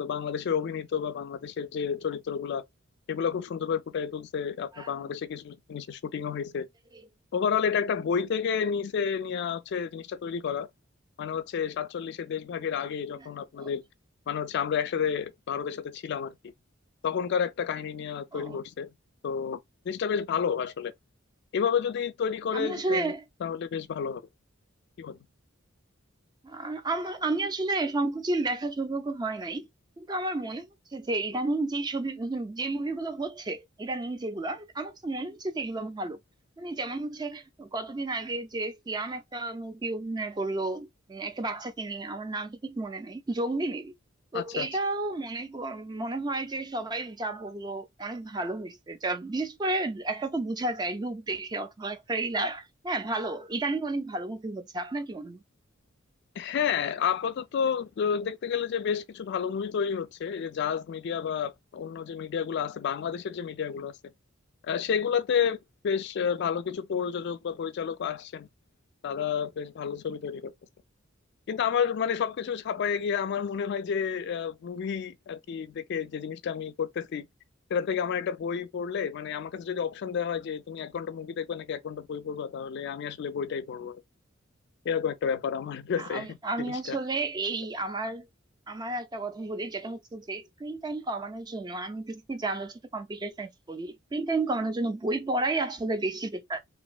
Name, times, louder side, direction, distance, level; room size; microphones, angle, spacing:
voice 1, 0.0-2.6 3.1-6.7 7.3-10.7 11.2-13.8 14.3-16.4 17.0-18.9 19.2-19.6 19.9-20.9 21.5-23.1 23.4-24.2 25.0-25.2 44.3-44.7 56.4-63.9 64.6-65.6 65.8-68.5 69.0-70.5 71.5-77.3 77.7-84.0 84.9-87.0, left 7 dB, 55° left, 0.3 m, -30 dB
voice 2, 18.3-18.6 22.5-23.2 26.4-29.7 30.0-30.7 30.9-36.2 36.6-43.9 44.3-55.4 86.0-88.3 88.7-96.6, right 2 dB, 20° right, 0.4 m, -32 dB
2.9 x 2.5 x 2.2 m
head